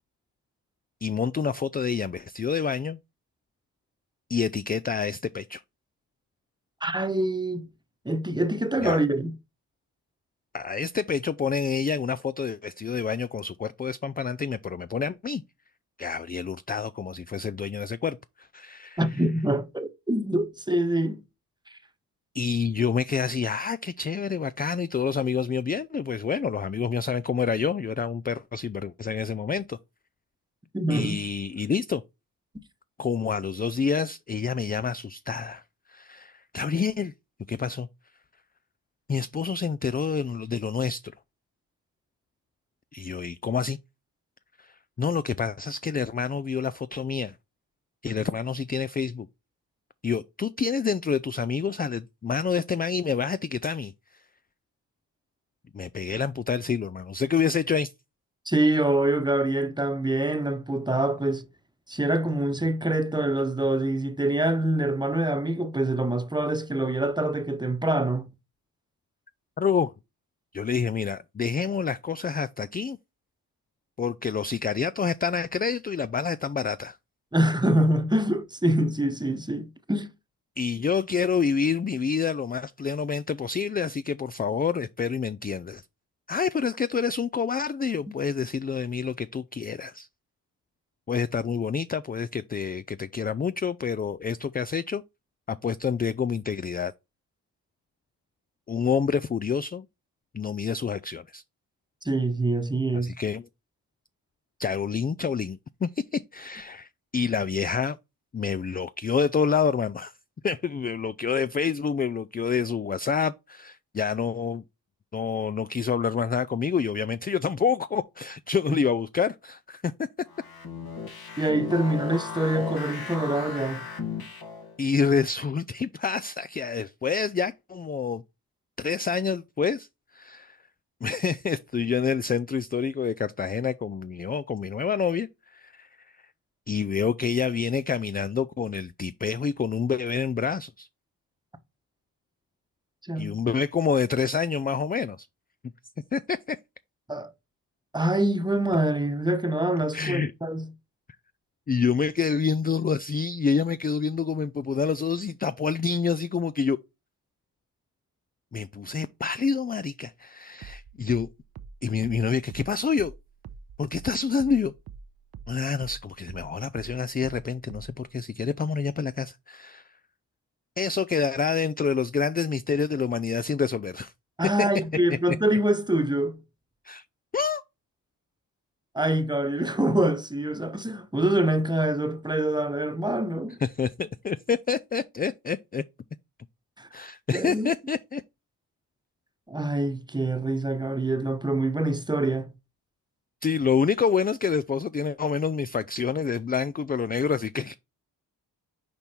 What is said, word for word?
y monta una foto de ella en vestido de baño y etiqueta a este pecho. Ay, eti- etiquétalo ¿Ya? bien. A este pecho ponen ella en una foto de vestido de baño con su cuerpo despampanante y me, pero me pone a mí, Gabriel Hurtado, como si fuese el dueño de ese cuerpo. Sí, sí. Y yo me quedé así, ah, qué chévere, bacano, y todos los amigos míos bien, y pues bueno, los amigos míos saben cómo era yo, yo era un perro sinvergüenza en ese momento. Ujú. Y, y listo. Como a los dos días, ella me llama asustada. Gabriel, ¿yo qué pasó? Mi esposo se enteró de, lo de lo nuestro. Y yo, ¿y cómo así? No, lo que pasa es que el hermano vio la foto mía. Y el hermano sí tiene Facebook. Y yo, tú tienes dentro de tus amigos al hermano de este man y me vas a etiquetar a mí. Me pegué la amputada del siglo, hermano. ¿Usted qué hubiese hecho ahí? Sí, obvio, Gabriel también, la emputada, pues, si era como un secreto de los dos, y si tenía el hermano de amigo, pues lo más probable es que lo viera tarde que temprano. Claro. Yo le dije, mira, dejemos las cosas hasta aquí porque los sicariatos están a crédito y las balas están baratas. Sí, sí, sí, sí. Y yo quiero vivir mi vida lo más plenamente posible, así que por favor, espero y me entiendas. Ay, pero es que tú eres un cobarde. Yo puedes decirlo de mí lo que tú quieras. Puedes estar muy bonita, puedes que te, que te quiera mucho, pero esto que has hecho ha puesto en riesgo mi integridad. Un hombre furioso no mide sus acciones. Sí, sí, así es. Así que, chaolín, chaolín. Y la vieja me bloqueó de todos lados, hermano. Me bloqueó de Facebook, me bloqueó de su WhatsApp. Ya no, no, no quiso hablar más nada conmigo y obviamente yo tampoco. Yo no le iba a buscar. Y ahí terminó la historia color colorado ya. Y resulta y pasa que después, ya como tres años después, estoy yo en el centro histórico de Cartagena con mi, no- con mi nueva novia y veo que ella viene caminando con el tipejo y con un bebé en brazos. Y Ya. un bebé como de tres años más o menos. Ah, ay, hijo de madre, o sea que no dan las cuentas. Y yo me quedé viéndolo así y ella me quedó viendo como empopotada los ojos y tapó al niño así como que yo me puse pálido, marica. Y yo, y mi, mi novia, ¿qué, qué pasó yo? ¿Por qué estás sudando? Y yo, ah, no sé, como que se me bajó la presión así de repente, no sé por qué. Si quieres, vámonos ya para la casa. Eso quedará dentro de los grandes misterios de la humanidad sin resolver. Ay, que de pronto el hijo es tuyo. Ay, Gabriel, ¿cómo así? O sea, vos sos una caja de sorpresas, hermano. Ay, qué risa, Gabriel. No, pero muy buena historia. Sí, lo único bueno es que el esposo tiene más o menos mis facciones, es blanco y pelo negro, así que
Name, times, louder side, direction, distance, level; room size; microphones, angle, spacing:
voice 1, 1.0-3.0 4.3-5.6 8.8-9.0 10.5-15.4 16.0-19.0 22.3-29.8 30.9-32.0 33.0-35.6 35.9-37.1 37.5-37.9 39.1-41.0 42.9-43.8 44.6-47.3 48.0-49.3 50.0-53.9 55.7-57.9 69.6-69.9 70.5-73.0 74.0-77.0 80.6-85.8 86.3-90.1 91.1-95.0 95.5-96.9 98.7-99.9 100.3-101.4 103.0-103.5 104.6-106.9 107.1-108.0 108.3-110.1 110.4-114.6 115.1-120.1 124.8-128.2 128.8-129.9 130.1-130.6 131.0-135.9 136.7-140.9 143.2-145.3 146.1-146.6 149.9-150.3 151.7-156.8 158.5-161.3 161.8-163.1 163.8-164.7 165.5-169.8 170.8-174.1 176.8-177.0 177.3-177.6 183.6-185.8 186.9-188.2 193.4-197.8, left 6 dB, 25° left, 0.3 m, -27 dB
voice 2, 6.8-7.7 8.0-9.3 19.0-21.2 21.7-21.8 30.7-31.2 58.5-61.4 61.9-68.3 77.3-80.1 102.0-103.1 121.4-123.8 143.1-143.4 147.1-147.3 147.9-150.7 174.4-176.4 178.9-183.6 186.8-186.9 187.3-187.7 189.5-192.5, right 1 dB, 10° right, 1.1 m, -25 dB
sound 1, 120.3-124.8, left 5 dB, 60° left, 1.8 m, -35 dB
sound 2, 160.6-165.6 165.8-168.1, right 6 dB, 60° right, 0.7 m, -44 dB
5.3 x 4.5 x 4.2 m
supercardioid pair, 45°, 42 cm